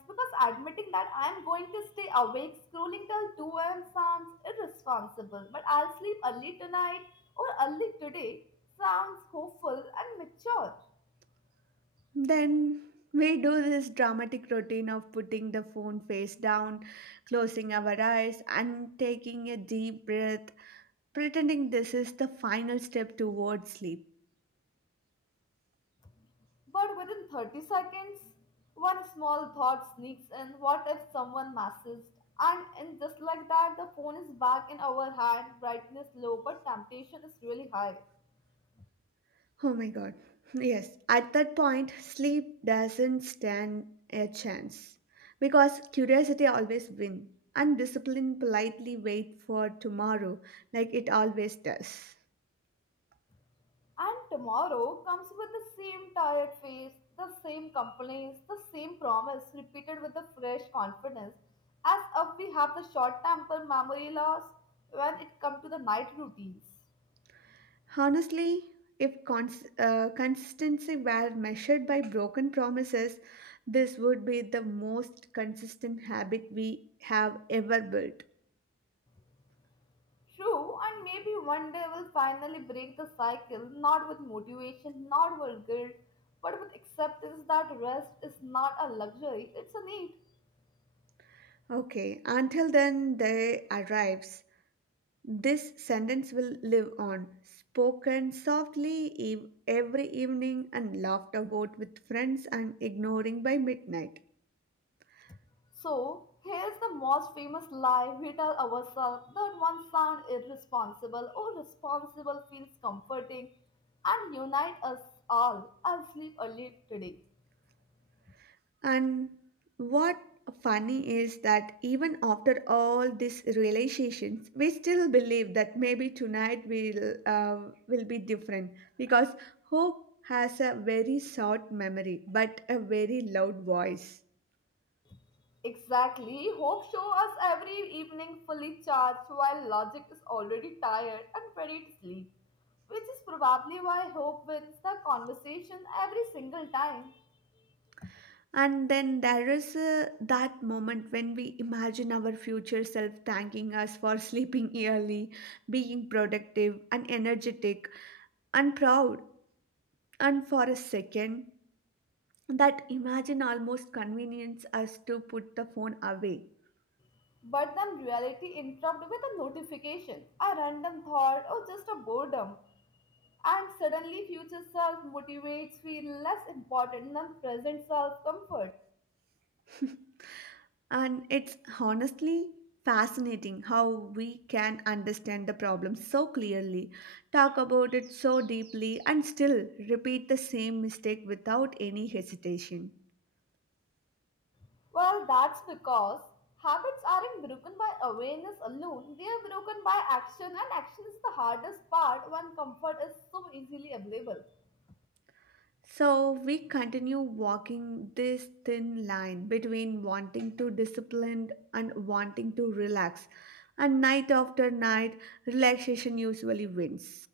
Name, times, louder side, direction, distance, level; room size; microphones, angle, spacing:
voice 1, 0.0-7.1 7.4-8.4 8.8-10.8 26.7-28.2 28.8-32.1 32.4-38.0 54.0-61.3 61.8-64.5 64.9-66.6 80.4-86.0 86.4-90.1 105.8-113.5 114.0-115.0 115.3-117.2 135.6-142.3 142.9-147.1 148.0-148.1 167.4-172.6 173.4-178.7 194.9-196.2 196.6-204.4, left 4 dB, 20° left, 0.4 m, -33 dB
voice 2, 12.1-12.8 13.1-20.8 21.1-24.0 39.6-40.2 40.5-43.8 44.1-44.9 45.4-47.3 47.5-52.1 67.9-68.7 69.0-78.1 91.7-94.4 95.2-97.3 97.7-104.1 118.8-119.3 119.8-120.2 120.6-128.7 129.0-130.0 130.2-134.1 148.1-148.2 148.5-158.2 158.5-159.2 160.2-161.4 162.5-166.4 179.7-180.6 180.9-182.5 182.9-192.9 205.9-217.1, right 4 dB, 45° right, 0.5 m, -30 dB
20.0 x 18.5 x 2.7 m
head